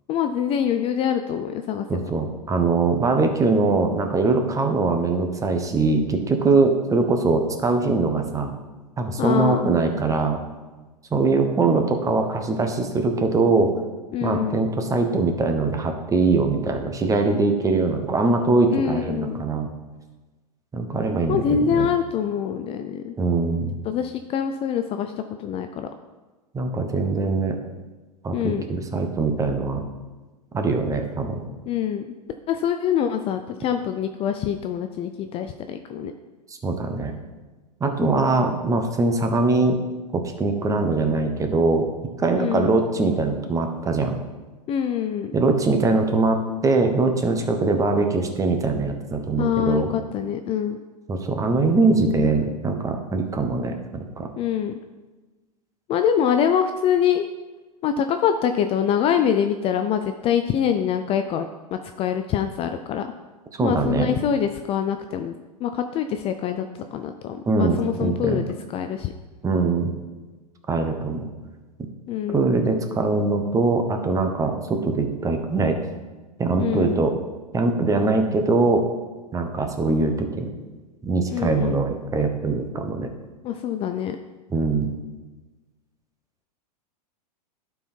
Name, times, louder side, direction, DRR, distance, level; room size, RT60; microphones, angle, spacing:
voice 1, 0.1-2.0 9.2-9.7 14.1-14.6 18.7-19.5 21.3-23.1 23.9-25.1 25.4-25.9 28.3-28.6 31.7-32.0 32.5-36.1 38.0-38.3 42.3-42.8 44.7-45.3 49.4-50.8 54.4-54.8 55.9-57.2 57.8-61.5 61.7-63.1 63.6-68.4 68.7-69.1 72.1-72.4 76.6-77.0 81.3-81.8 83.4-84.2, left 8 dB, 25° left, 7 dB, 0.4 m, -24 dB
voice 2, 1.9-8.5 9.0-10.4 11.1-13.7 14.2-19.7 20.7-21.9 23.2-23.7 26.5-27.6 28.2-29.8 30.5-31.4 36.5-37.1 37.8-39.8 40.1-41.9 42.2-44.2 45.3-49.9 51.1-54.3 63.6-64.1 67.5-68.4 69.4-69.9 70.7-71.3 72.3-75.8 76.4-77.2 77.5-78.8 79.3-80.5 81.0-83.1 84.5-84.9, right 3 dB, 15° right, 5 dB, 1.0 m, -22 dB
11.5 x 4.6 x 4.4 m, 1.2 s
hypercardioid pair, 110°, 21 cm